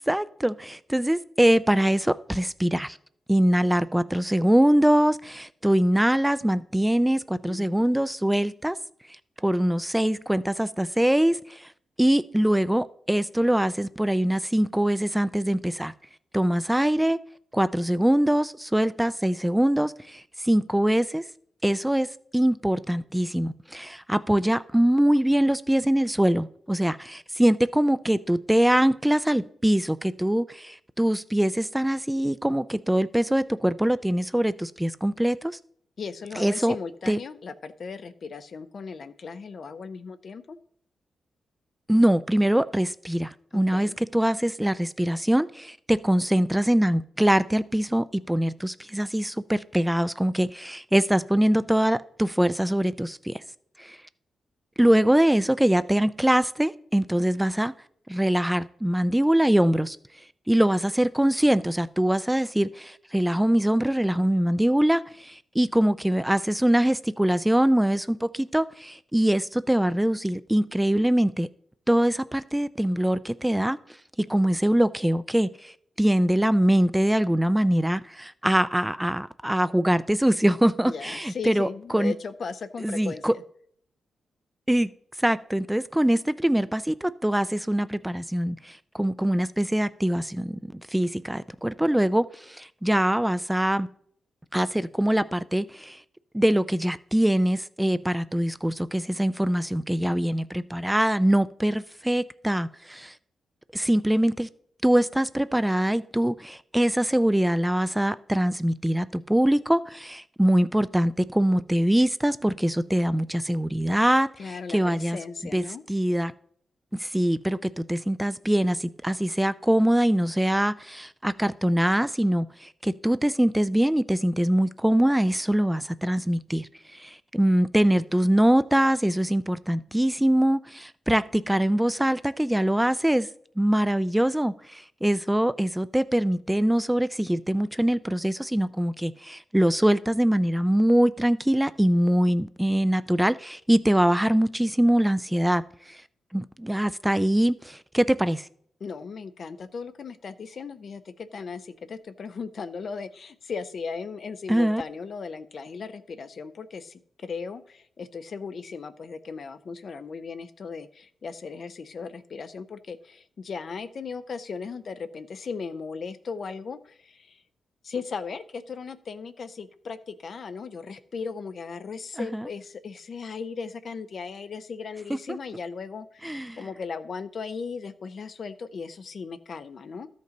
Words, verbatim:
Exacto. Entonces, eh, para eso, respirar. Inhalar cuatro segundos, tú inhalas, mantienes cuatro segundos, sueltas por unos seis, cuentas hasta seis y luego esto lo haces por ahí unas cinco veces antes de empezar. Tomas aire, cuatro segundos, sueltas seis segundos, cinco veces. Eso es importantísimo. Apoya muy bien los pies en el suelo. O sea, siente como que tú te anclas al piso, que tú, tus pies están así, como que todo el peso de tu cuerpo lo tienes sobre tus pies completos. ¿Y eso lo hago en Eso te simultáneo? ¿La parte de respiración con el anclaje lo hago al mismo tiempo? No, primero respira. Ok, Una vez que tú haces la respiración, te concentras en anclarte al piso y poner tus pies así súper pegados, como que estás poniendo toda tu fuerza sobre tus pies. Luego de eso que ya te anclaste, entonces vas a relajar mandíbula y hombros. Y lo vas a hacer consciente, o sea, tú vas a decir, relajo mis hombros, relajo mi mandíbula y como que haces una gesticulación, mueves un poquito y esto te va a reducir increíblemente toda esa parte de temblor que te da y como ese bloqueo que tiende la mente de alguna manera a, a, a, a jugarte sucio. ya, sí, sí. Pero De con, hecho pasa con sí, frecuencia. con- Exacto, entonces con este primer pasito tú haces una preparación como, como una especie de activación física de tu cuerpo, luego ya vas a, a hacer como la parte de lo que ya tienes eh, para tu discurso, que es esa información que ya viene preparada, no perfecta, simplemente tú estás preparada y tú esa seguridad la vas a transmitir a tu público. Muy importante cómo te vistas, porque eso te da mucha seguridad, Claro, la que vayas presencia, ¿no? vestida, sí, pero que tú te sientas bien, así, así sea cómoda y no sea acartonada, sino que tú te sientes bien y te sientes muy cómoda, eso lo vas a transmitir. Mm, Tener tus notas, eso es importantísimo. Practicar en voz alta, que ya lo haces, maravilloso. Eso, eso te permite no sobreexigirte mucho en el proceso, sino como que lo sueltas de manera muy tranquila y muy eh, natural y te va a bajar muchísimo la ansiedad. Hasta ahí, ¿qué te parece? No, me encanta todo lo que me estás diciendo. Fíjate que tan así que te estoy preguntando lo de si hacía en, en Ajá. simultáneo lo del anclaje y la respiración, porque sí creo, estoy segurísima pues de que me va a funcionar muy bien esto de, de hacer ejercicio de respiración, porque ya he tenido ocasiones donde de repente si me molesto o algo, sin saber que esto era una técnica así practicada, ¿no? Yo respiro como que agarro ese, Ajá. ese, ese aire, esa cantidad de aire así grandísima y ya luego como que la aguanto ahí, después la suelto y eso sí me calma, ¿no?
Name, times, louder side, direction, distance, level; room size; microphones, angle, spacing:
voice 1, 0.1-3.0 3.3-8.8 9.4-11.7 12.0-15.9 16.3-17.2 17.5-21.2 21.6-35.5 36.4-36.7 37.1-37.2 41.9-53.4 53.8-54.0 54.8-57.7 58.1-60.0 60.5-71.5 71.9-73.8 74.2-82.1 82.8-83.3 84.7-84.9 85.2-93.9 94.5-96.0 96.3-103.1 103.7-104.5 104.8-115.2 115.5-115.6 115.9-116.3 116.9-133.3 133.6-146.0 146.3-148.5 154.5-154.8 172.2-172.5 175.3-175.4 176.2-176.6, right 1 dB, 5° right, 0.3 m, -23 dB
voice 2, 7.5-7.9 36.0-40.6 43.5-44.0 80.8-83.4 114.4-115.8 148.8-167.4 167.8-180.1, left 5 dB, 60° left, 0.6 m, -37 dB
13.0 x 5.3 x 4.0 m
cardioid pair, 75°, 0 cm